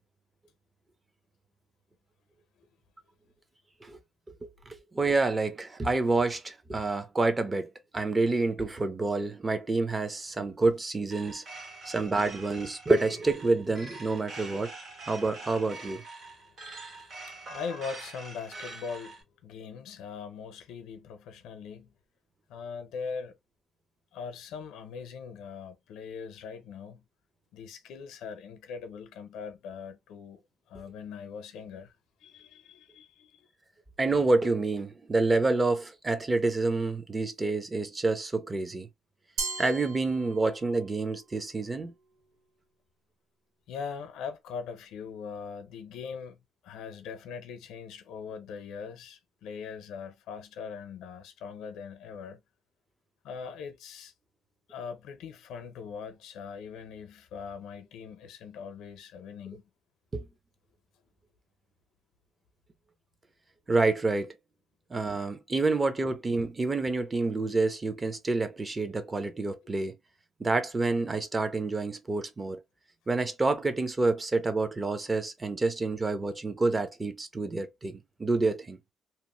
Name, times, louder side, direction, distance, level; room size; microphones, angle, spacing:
voice 1, 4.4-11.4 11.9-14.7 15.1-16.0 34.0-38.9 39.6-41.9 60.1-60.2 63.7-64.3 64.9-70.0 70.4-72.6 73.1-78.8, right 3 dB, 25° right, 0.7 m, -28 dB
sound 1, 11.1-19.2, right 3 dB, 55° right, 1.6 m, -44 dB
voice 2, 16.3-21.9 22.5-23.4 24.1-27.0 27.5-30.4 30.7-31.9 32.2-33.5 43.7-46.4 46.6-52.4 53.2-54.1 54.7-59.6, left 6 dB, 90° left, 0.6 m, -41 dB
Glass, 39.4-40.8, right 4 dB, 85° right, 0.8 m, -37 dB
2.9 x 2.1 x 2.9 m
cardioid pair, 90°, 0 cm